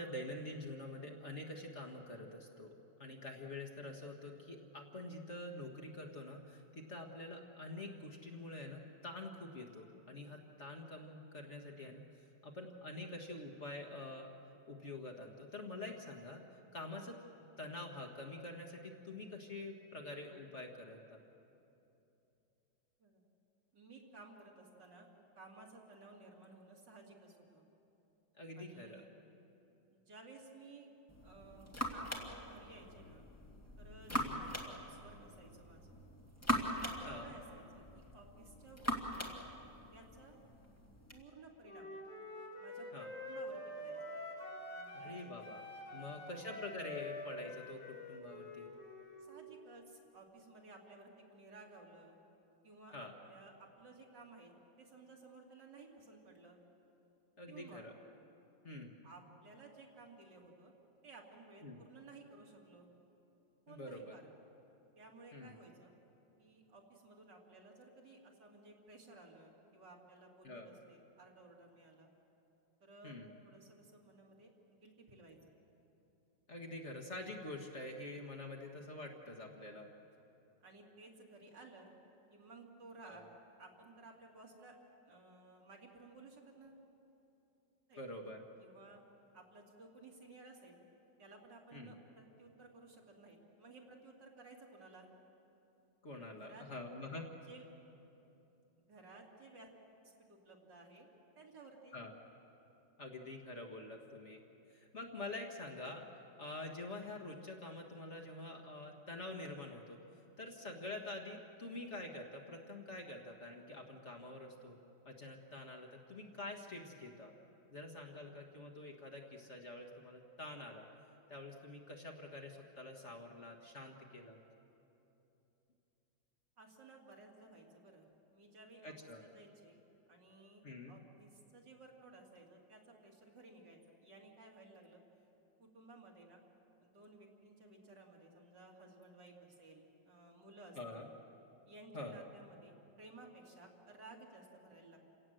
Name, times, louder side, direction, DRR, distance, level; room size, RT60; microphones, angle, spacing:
voice 1, 0.0-2.7 3.0-14.3 14.7-17.2 17.6-21.2 28.4-29.0 34.1-34.4 37.1-37.3 42.9-43.1 44.9-45.6 45.9-48.7 52.9-53.1 57.4-57.9 58.6-58.9 61.6-61.8 63.7-64.2 65.3-65.6 70.4-70.7 73.0-73.3 76.5-79.9 83.1-83.2 88.0-88.4 91.7-91.9 96.0-97.2 101.9-102.1 103.0-104.4 104.7-106.1 106.4-110.0 110.4-114.8 115.1-117.3 117.7-120.9 121.3-124.4 128.8-129.2 130.6-130.9 140.8-141.1 141.9-142.1, left 2 dB, 40° left, 1 dB, 1.7 m, -47 dB
voice 2, 23.7-25.1 25.4-27.6 28.6-29.1 29.9-30.9 31.2-33.2 33.8-36.0 36.7-39.4 39.9-40.4 41.1-41.9 42.6-42.9 43.2-44.1 44.7-45.1 46.0-46.3 49.2-52.2 52.6-54.5 54.8-56.6 57.5-57.9 59.0-60.7 61.0-62.9 63.7-64.3 65.0-65.9 66.4-72.1 72.8-73.2 73.4-74.5 74.8-75.4 79.8-79.9 80.6-81.9 82.3-83.2 83.6-84.8 85.0-86.8 87.9-88.0 88.6-89.0 89.3-90.8 91.2-95.1 96.1-96.7 97.5-97.7 98.9-99.7 100.3-101.1 101.4-102.0 126.6-128.9 129.2-129.8 130.1-135.0 135.6-136.4 136.8-141.1 141.7-145.0, right 3 dB, 75° right, -2 dB, 3.4 m, -57 dB
sound 1, 31.1-41.2, equal, 10° left, 2.0 m, -42 dB
Wind instrument woodwind instrument, 41.6-45.2 45.4-49.3, left 1 dB, 85° left, 4.9 m, -47 dB
28.5 x 17.5 x 7.7 m, 2.9 s
omnidirectional pair, 1.9 m